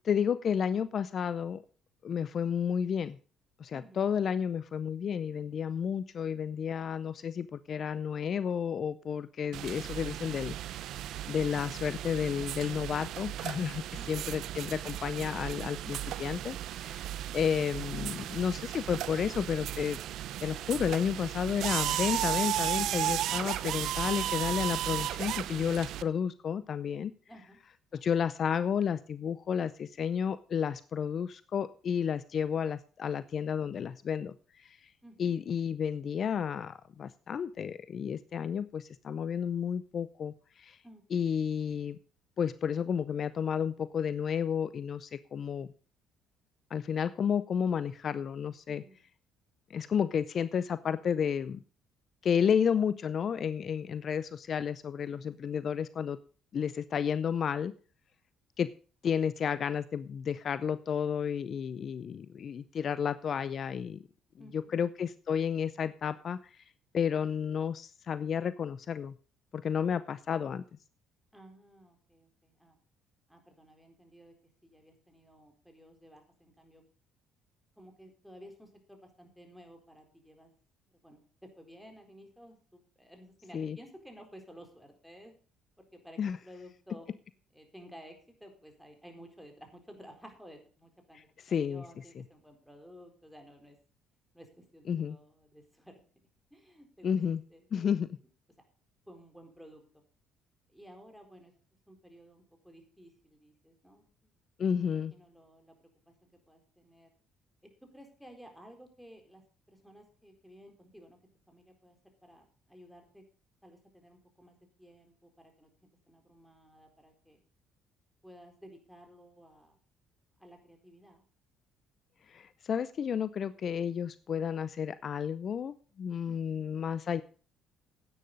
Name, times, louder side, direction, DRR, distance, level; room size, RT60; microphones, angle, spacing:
voice 1, 0.0-1.6 2.0-3.2 3.6-10.9 11.3-13.8 14.1-20.0 20.4-27.1 28.0-34.9 35.2-40.8 41.1-42.0 42.4-45.7 46.7-48.8 49.7-51.6 52.2-56.2 56.5-57.7 58.6-58.7 59.0-64.0 64.5-66.6 66.9-69.1 69.5-70.6 83.5-83.8 86.2-86.4 91.1-91.8 94.9-95.2 97.0-97.4 97.7-98.1 104.6-105.1 122.3-127.2, left 7 dB, 50° left, 15 dB, 0.5 m, -32 dB
voice 2, 3.7-4.1 14.0-14.7 27.3-27.6 27.9-28.0 35.0-35.3 40.8-41.5 48.7-49.0 50.8-50.9 55.1-55.4 64.4-64.8 71.3-72.8 73.3-74.3 74.6-76.8 77.8-80.5 81.0-81.2 81.6-85.3 85.9-87.1 87.5-93.8 94.3-96.0 96.5-97.2 97.5-97.8 99.1-100.0 100.7-101.5 101.9-104.3 104.9-105.7 106.1-107.1 107.9-109.4 109.7-111.2 111.5-112.0 112.2-113.2 113.6-115.7 116.1-117.4 118.2-119.8 120.4-121.2 126.3-126.7, equal, ahead, 3 dB, 4.1 m, -54 dB
Air Sander, 9.5-26.0, right 12 dB, 70° right, 0.6 m, -35 dB
11.0 x 9.2 x 5.2 m, 0.39 s
supercardioid pair, 65°, 0 cm